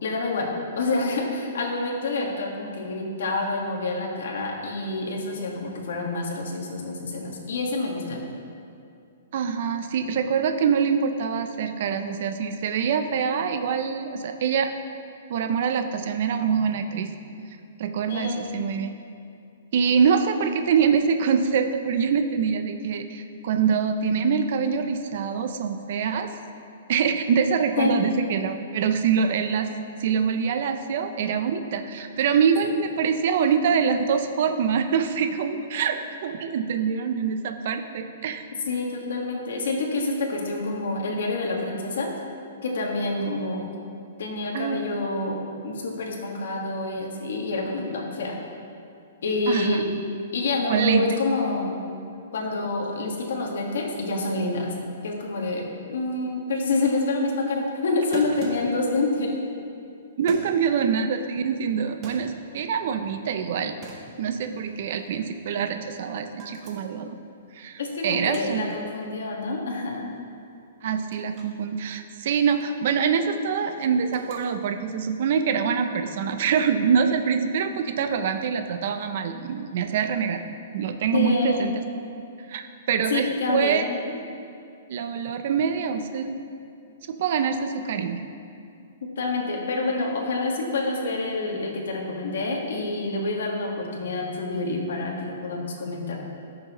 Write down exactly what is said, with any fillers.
le daba igual. O sea, al momento de actuar como que gritaba, le movía la cara y eso hacía como que fueran más graciosas las escenas. Y ese me gusta. Ajá, sí, recuerdo que no le importaba hacer caras, o sea, si se veía fea, igual, o sea, ella, por amor a la actuación, era muy buena actriz. Recuerdo eso sí muy bien. Y no sé por qué tenían ese concepto, pero yo no entendía de que cuando tienen el cabello rizado son feas. De ese recuerdo, de ese que no. Pero si lo, en las, si lo volvía lacio, era bonita. Pero a mí igual me parecía bonita de las dos formas. No sé cómo, cómo lo entendieron en esa parte. Sí, totalmente. Siento que es esta cuestión como el diario de la princesa, que también como tenía el Ah, cabello súper esponjado y así, y era como, no, fea. ajá, Y, y ya, ¿no? con O es lentes. como cuando les quitan los lentes y ya son lindas, que es como de, "Mm, pero si se les ve la misma cara, solo tenían dos lentes". No ha cambiado nada, siguen siendo. Bueno, era bonita igual. No sé por qué al principio la rechazaba a este chico malvado. Es que como Era que la su. confundía, ¿no? Ajá. Así la confundo. Sí, no. Bueno, en eso estoy en desacuerdo porque se supone que era buena persona, pero no sé, al principio era un poquito arrogante y la trataba mal. Me hacía renegar. Lo tengo muy presente hasta ahora. Pero Sí, después cambia. lo, lo remedia, o sea, supo ganarse su cariño. Totalmente, pero bueno, ojalá sí puedas ver el, el que te recomendé y le voy a dar una oportunidad a True Beauty para que lo podamos comentar.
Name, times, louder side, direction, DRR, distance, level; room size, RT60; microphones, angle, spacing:
voice 1, 0.0-8.2 18.1-18.4 27.8-27.9 38.6-42.1 42.6-43.7 44.2-48.4 49.2-49.9 50.3-51.8 52.3-54.7 55.0-59.4 67.8-70.0 81.1-81.7 83.1-83.8 89.0-96.2, left 3 dB, 65° left, 0 dB, 1.5 m, -27 dB
voice 2, 9.3-14.7 15.3-17.1 17.8-18.9 19.7-26.3 26.9-29.7 30.0-38.4 44.5-45.0 49.5-49.9 50.7-51.1 60.2-63.7 64.2-67.2 67.5-68.6 70.8-80.4 80.7-81.7 82.5-83.9 84.9-86.4 87.1-88.2, right 6 dB, 40° right, 8 dB, 0.5 m, -25 dB
sound 1, 56.5-56.6 56.8-56.9 58.1-59.1 60.3-60.8 61.7-62.7 63.1-63.5 63.8-66.0 66.3-67.0 67.4-71.6 71.9-75.1, right 3 dB, 20° right, 0.9 m, -45 dB
13.5 x 6.6 x 3.0 m, 2.5 s
hypercardioid pair, 175°, 0 cm